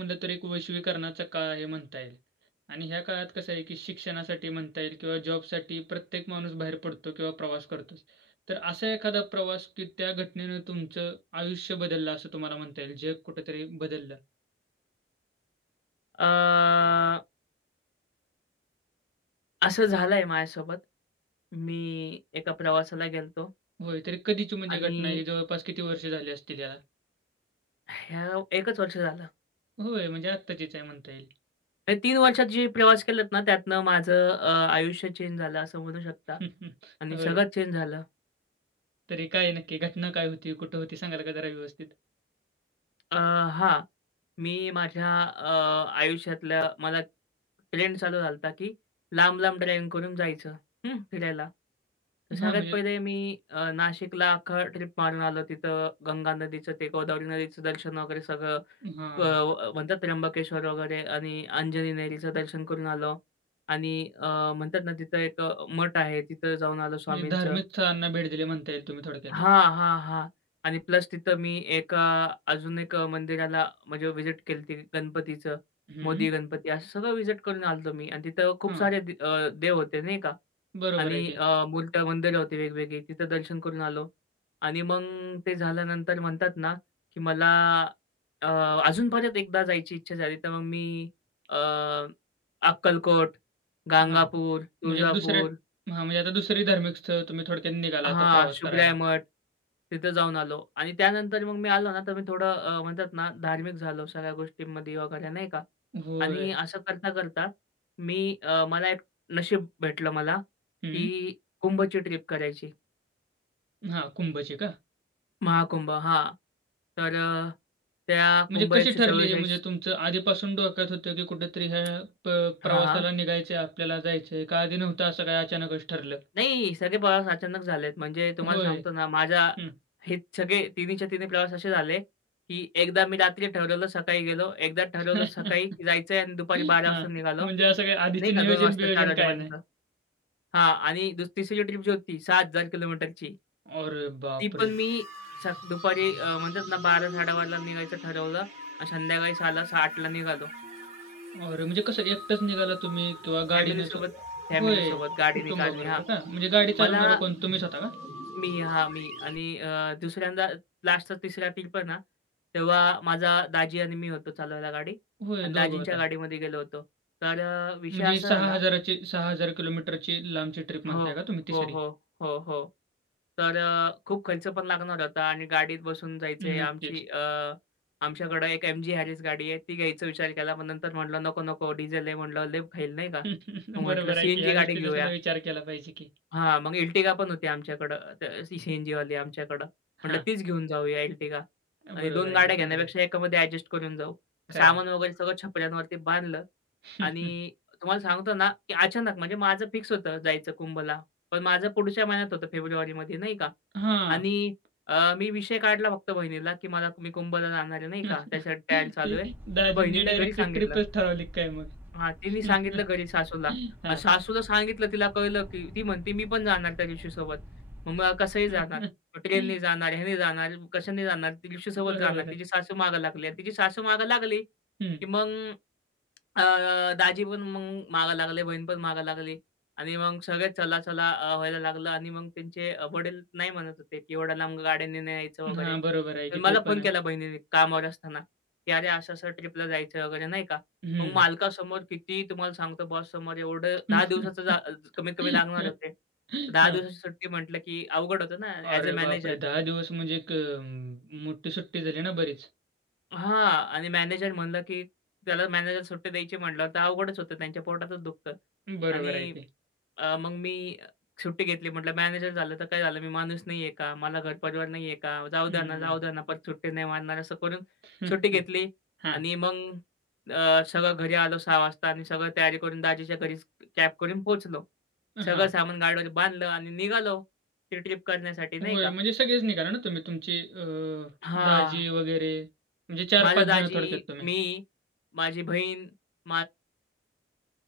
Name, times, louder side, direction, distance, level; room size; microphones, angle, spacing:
voice 1, 0.0-2.2 2.7-8.0 8.5-14.2 23.8-26.8 29.8-31.3 36.4-37.4 39.1-41.9 52.3-52.8 58.8-59.3 67.1-69.3 75.9-76.3 78.7-78.9 80.7-81.4 94.1-94.2 94.8-95.5 95.9-98.9 105.9-106.5 110.8-111.1 113.8-114.7 118.5-126.2 128.4-128.8 129.6-129.7 135.1-135.5 136.5-137.1 137.4-139.5 143.7-144.7 151.3-153.9 154.6-155.0 155.3-158.0 165.2-166.0 167.9-171.8 176.4-176.9 183.2-186.1 190.1-190.2 191.9-192.7 194.5-194.7 196.8-197.3 203.7-204.2 208.0-208.4 208.7-211.7 212.4-212.8 213.5-214.0 218.5-218.9 219.3-219.5 221.9-222.3 224.8-225.0 235.5-236.9 240.8-241.2 243.9-244.3 245.2-245.7 246.3-246.8 248.6-252.5 258.7-259.4 265.5-265.9 268.0-268.4 269.0-269.2 275.2-275.5 278.6-282.5 282.9-284.3, right 3 dB, 65° right, 0.6 m, -30 dB
voice 2, 16.2-17.2 19.6-20.8 21.5-23.5 24.7-25.2 27.9-29.3 31.9-36.4 37.0-38.0 43.1-43.8 44.4-47.0 47.7-48.7 49.1-50.6 50.8-51.5 52.3-58.6 59.2-63.2 63.7-67.6 69.3-70.3 70.6-75.6 76.0-80.3 81.0-84.1 84.6-86.8 87.2-87.9 88.4-91.1 91.5-92.1 92.6-93.3 93.9-95.5 98.0-99.2 99.9-105.6 106.2-107.5 108.0-109.0 109.3-110.4 110.9-111.3 111.6-112.7 115.4-116.3 117.0-117.5 118.1-119.4 122.6-123.0 126.4-129.6 130.0-132.0 132.5-137.5 138.2-139.6 140.5-143.3 144.4-145.0 145.4-148.5 148.8-150.5 153.5-154.1 154.5-156.0 156.8-157.2 158.4-160.6 160.8-162.0 162.5-165.0 165.4-166.8 167.2-168.6 170.9-171.2 171.5-171.9 172.2-172.7 173.4-177.6 178.0-183.2 183.8-185.1 186.3-189.7 190.0-191.4 192.0-194.1 194.5-196.4 197.0-197.5 197.8-201.0 201.3-203.5 204.1-204.5 204.9-209.3 209.7-210.8 211.9-213.5 213.9-217.4 217.9-218.8 219.2-224.4 225.0-225.5 226.4-229.4 229.8-235.7 236.3-238.2 238.7-240.6 241.0-245.9 246.5-249.4 253.1-254.8 255.3-258.3 258.9-259.3 260.0-260.8 261.2-267.6 268.1-268.7 269.1-269.8 270.3-273.4 273.8-274.6 275.2-277.2 277.7-278.9 281.2-281.8 283.2-284.6 285.1-285.9 286.3-286.4, left 5 dB, 65° left, 0.4 m, -27 dB
sound 1, 144.6-159.4, equal, 40° right, 0.9 m, -41 dB
sound 2, 209.0-218.6, equal, 10° right, 0.5 m, -45 dB
2.8 x 2.1 x 2.8 m
head